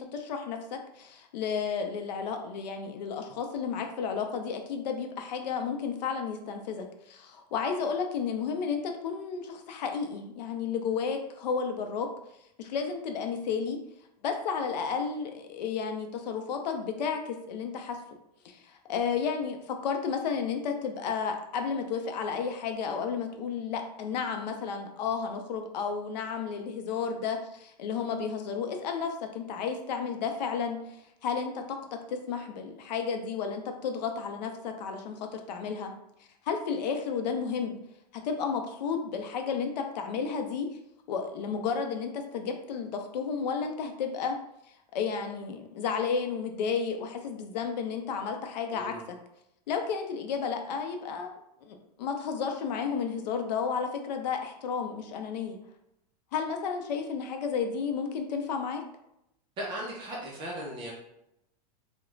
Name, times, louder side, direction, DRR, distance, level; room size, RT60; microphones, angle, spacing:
voice 1, 0.0-12.1 12.6-13.8 14.2-18.0 18.4-31.8 32.1-35.9 36.5-37.8 38.1-40.7 41.1-44.4 44.9-49.2 49.7-55.6 56.3-58.8, left 6 dB, 85° left, 5 dB, 0.5 m, -32 dB
voice 2, 59.6-60.9, right 1 dB, 25° right, -3 dB, 0.5 m, -37 dB
2.4 x 2.1 x 3.1 m, 0.82 s
supercardioid pair, 160°, 21 cm